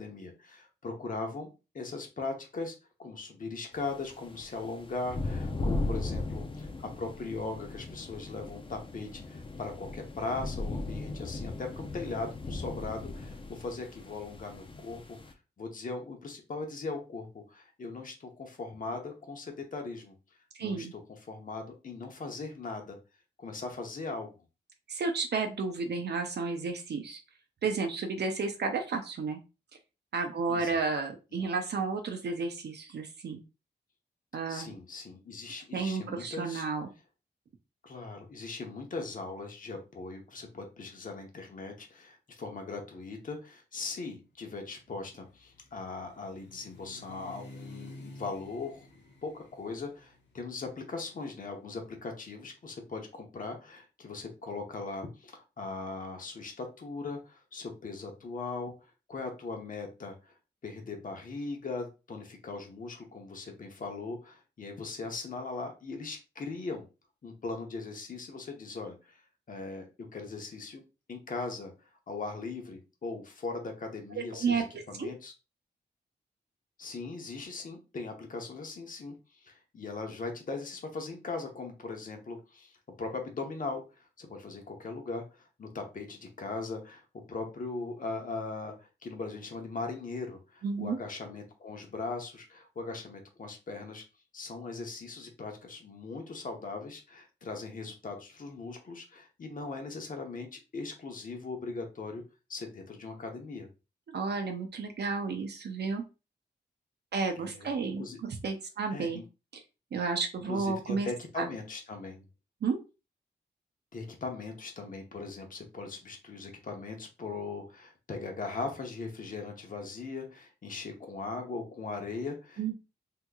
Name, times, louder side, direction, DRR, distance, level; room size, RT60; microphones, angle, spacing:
voice 1, 0.0-1.5 1.7-20.1 20.6-23.0 23.4-24.3 30.5-30.8 31.3-31.5 34.5-36.6 37.8-48.8 49.2-58.7 59.1-60.3 60.6-66.8 67.2-69.2 69.5-70.8 71.1-71.7 72.1-75.3 76.8-94.0 94.3-102.2 102.5-103.7 107.4-107.7 108.0-108.2 108.9-109.2 110.5-112.3 113.9-122.7, left 3 dB, 45° left, 3 dB, 0.8 m, -39 dB
sound 1, 3.7-15.3, left 2 dB, 30° left, 0.4 m, -37 dB
voice 2, 20.5-20.9 24.9-27.2 27.6-29.4 30.1-33.4 34.3-34.7 35.7-36.9 74.3-75.1 90.6-91.0 104.1-106.0 107.1-109.2 109.5-109.6 109.9-111.1 111.4-111.5 112.6-112.8 122.6-122.7, right 4 dB, 65° right, 5 dB, 0.5 m, -32 dB
sound 2, 44.4-52.4, left 2 dB, 75° left, 1.0 m, -52 dB
3.6 x 2.9 x 2.3 m, 0.29 s
wide cardioid pair, 140°, 19 cm